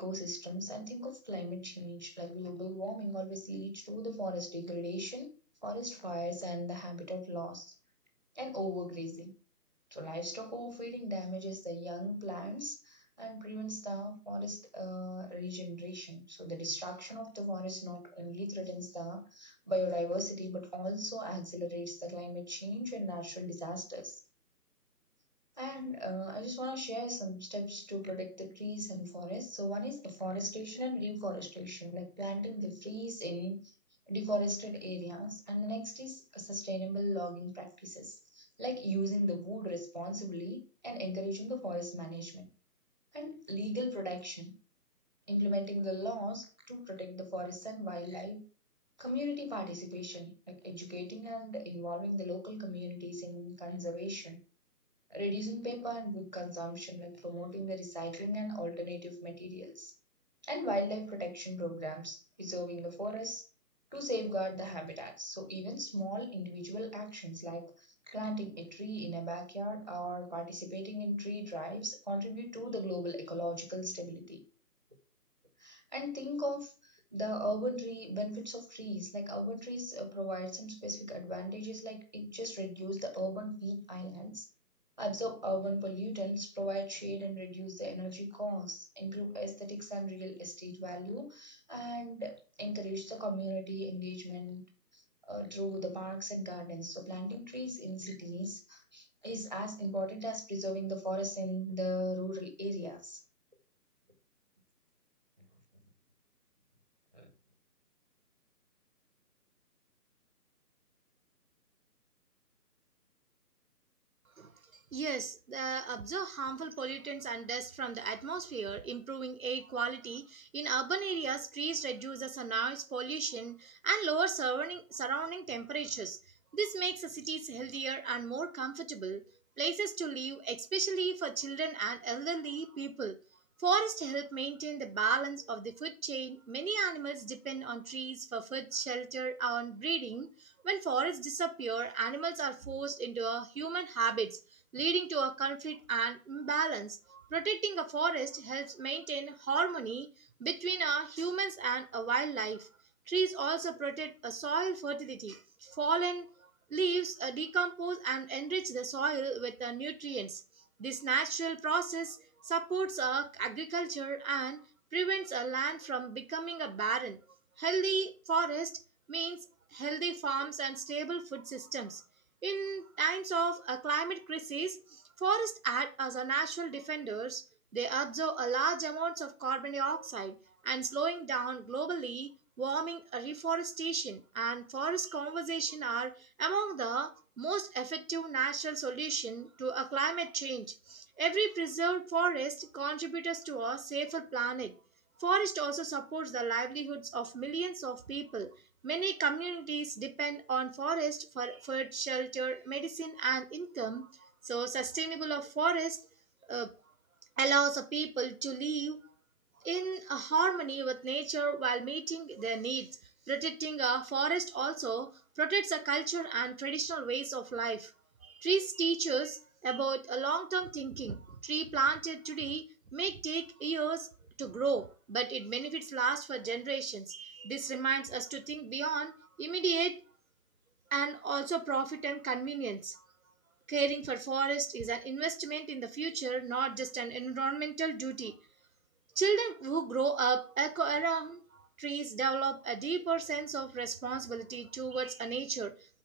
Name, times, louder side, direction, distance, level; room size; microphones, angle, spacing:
voice 1, 0.0-5.3 5.6-7.7 8.3-9.3 9.9-24.2 25.6-33.7 34.1-42.5 43.1-44.5 45.3-48.4 49.0-54.4 55.1-59.9 60.4-63.4 63.9-74.4 75.6-84.5 85.0-94.6 94.9-103.2 107.1-107.3, equal, 25° right, 0.9 m, -38 dB
voice 2, 114.9-126.2 126.5-129.2 129.6-133.2 133.6-140.3 140.6-144.4 144.7-150.1 150.4-152.7 153.1-156.3 156.7-160.4 160.8-162.2 162.4-164.6 164.9-167.2 167.6-168.7 169.1-169.4 169.7-172.0 172.4-177.4 177.7-180.4 180.6-182.3 182.6-194.7 195.2-198.5 198.8-206.0 206.5-206.7 207.4-209.0 209.6-212.9 213.3-215.1 215.4-217.9 218.2-224.1 224.4-230.0 230.9-233.0 233.7-238.4 239.2-241.4 241.8-245.7, right 5 dB, 55° right, 0.8 m, -33 dB
7.6 x 4.2 x 4.6 m
figure-of-eight pair, 175°, 48 cm